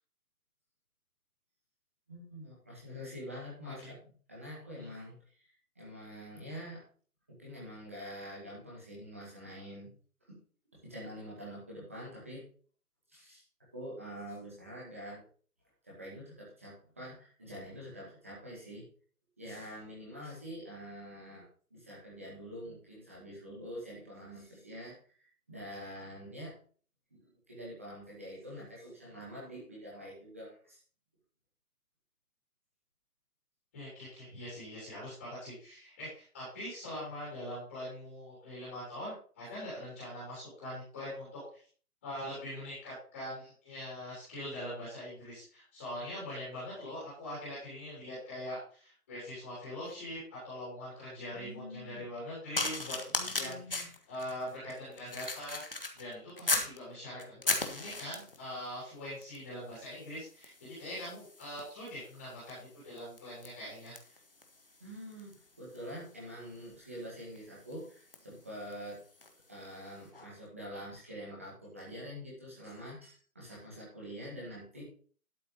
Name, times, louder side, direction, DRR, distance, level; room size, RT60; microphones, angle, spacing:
voice 1, 2.1-6.8 7.3-9.9 10.3-10.4 10.7-12.4 13.1-13.4 13.7-15.2 15.8-18.8 19.4-26.5 27.1-30.8 51.3-52.0 53.1-53.9 64.8-69.0 69.5-74.8, equal, 10° right, -6 dB, 1.8 m, -46 dB
voice 2, 33.7-41.6 42.0-64.2, left 1 dB, 10° left, -9 dB, 3.3 m, -43 dB
sound 1, 52.5-56.8 57.2-58.4 59.2-59.5 59.7-69.4 70.1-70.3, left 2 dB, 35° left, 1.5 m, -38 dB
12.0 x 6.0 x 5.2 m, 0.43 s
figure-of-eight pair, 175°, 47 cm